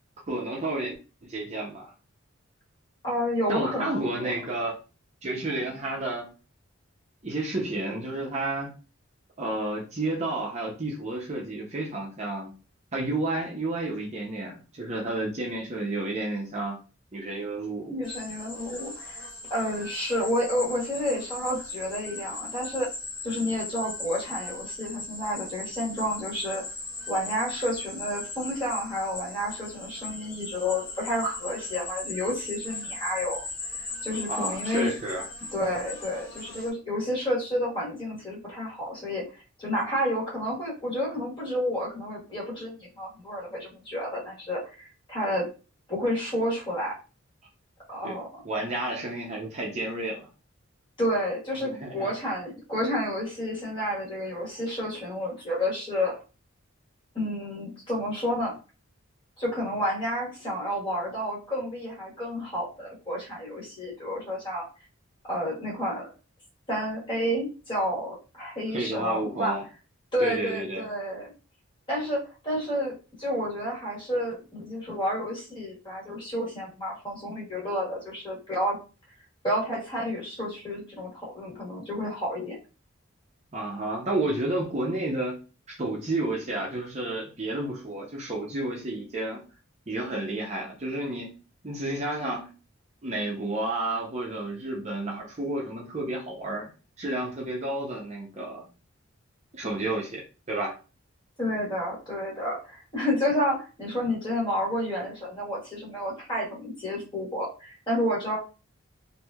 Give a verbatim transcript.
可能会借鉴吧。啊，有但我可能。看过那个绝世灵他的一些视频，就是他呃街道还有地图的设计非常像，还有 U I U I 有一点点，就是它的界面设计有一点点像女神异闻录。女神异闻录，呃，是我我我其实也稍稍觉得一点啊，但是就是你也知道，国产游戏它现在的这个现状就是玩家社群的风向还有玩家社群的声音一直都不太和谐嘛，就尤其是你还有就是可能啊，因为确实。对对，就是这个游戏社区的环境其实不太好，所以就哪怕有可能会，我觉得可能不止我，可能会也不止你，可能很多人都会这么觉得，但是他不会说出来。对，哦，玩家的声音还是太尖锐了。对，就是国产国产游戏现在的这个游戏社群，我觉得是，嗯，怎么说呢？就可能玩家想要玩到更厉害、更好的国产游戏，比如说像呃那款三 A 叫黑黑神话悟神话，空。对对对对对。对。但是但是就我觉得还是你就是玩儿游戏本来就是休闲嘛，放松娱乐的，就是不要不要太参与社区这种讨论，可能就会好一点。啊哈，但我觉得国内的手机游戏啊，就是别的不说，就手机游戏已经已经很厉害了。就是你你仔细想想，美国啊或者日本哪儿出过什么特别好玩儿、质量特别高的那个手机游戏，对吧？对的，对的，就像你说你之前玩过《原神》，但我其实没有太怎么接触过，但是我知道。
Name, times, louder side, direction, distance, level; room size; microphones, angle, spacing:
voice 1, 0.3-1.9 3.5-4.8 5.2-6.3 7.2-8.7 9.4-12.5 12.9-16.8 17.1-18.0 34.3-35.2 48.0-48.1 48.4-50.3 51.6-52.1 68.7-69.6 70.2-70.8 83.5-85.4 85.7-89.4 89.9-91.3 91.6-92.5 93.0-96.7 97.0-98.7 99.5-100.7, right 2 dB, 30° right, 0.5 m, -31 dB
voice 2, 3.0-4.3 17.9-19.2 19.5-22.9 23.2-26.6 27.1-33.5 33.7-34.9 35.5-39.2 39.6-45.5 45.9-46.9 47.9-48.3 51.0-56.1 57.1-58.5 59.4-64.6 65.3-66.1 66.7-69.5 70.1-71.3 71.9-78.8 79.4-82.6 101.4-108.4, equal, 20° left, 1.2 m, -30 dB
sound 1, 18.0-36.7, left 3 dB, 70° left, 1.2 m, -38 dB
3.1 x 2.6 x 2.3 m
head